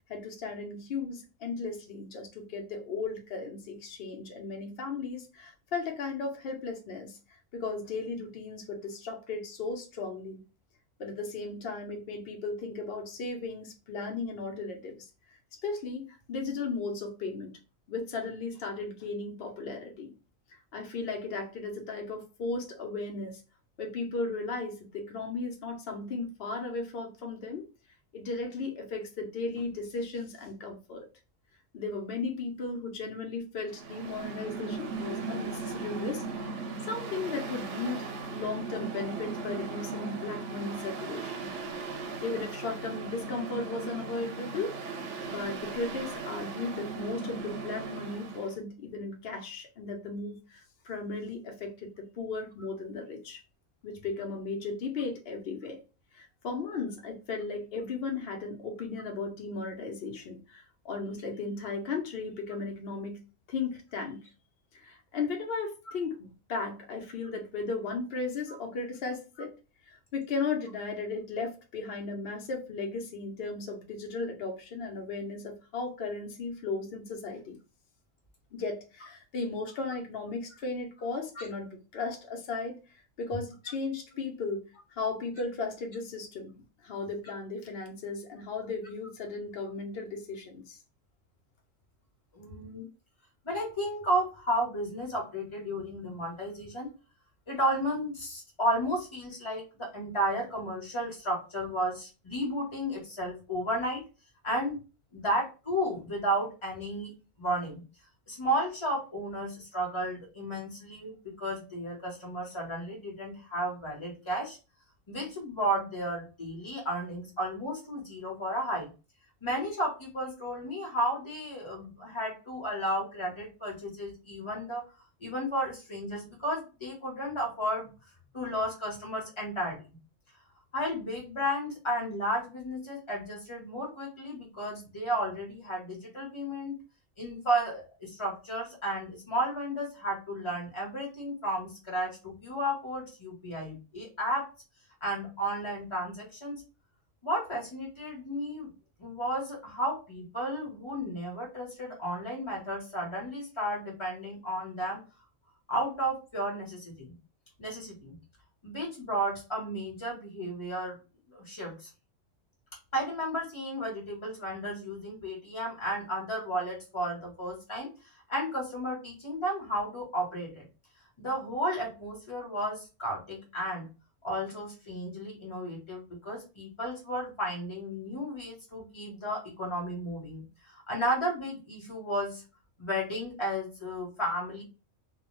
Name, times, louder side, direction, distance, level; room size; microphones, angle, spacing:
voice 1, 0.1-7.2 7.5-10.4 11.0-15.1 15.6-17.5 17.9-20.1 20.7-23.4 23.8-27.7 28.1-31.0 31.7-36.2 36.6-38.0 38.3-41.5 42.2-44.8 45.3-53.4 53.8-55.8 56.1-63.2 63.5-64.2 64.7-69.5 69.9-77.6 78.5-82.8 83.2-84.7 84.9-86.5 86.8-90.8, left 4 dB, 55° left, 0.8 m, -36 dB
Mechanical fan, 33.7-48.5, right 4 dB, 70° right, 0.8 m, -38 dB
voice 2, 92.3-92.9 93.4-96.9 97.5-104.0 104.4-104.8 105.1-107.1 107.4-107.8 108.3-114.6 115.1-118.9 119.4-124.8 125.2-127.9 128.3-129.8 130.7-136.8 137.2-144.5 145.0-146.6 147.2-148.7 149.0-155.0 155.7-157.1 157.6-158.2 158.6-161.0 161.3-161.9 162.9-167.9 168.3-170.7 171.2-173.9 174.2-182.4 182.8-184.6, equal, 25° left, 0.9 m, -33 dB
2.3 x 2.1 x 2.9 m
omnidirectional pair, 1.4 m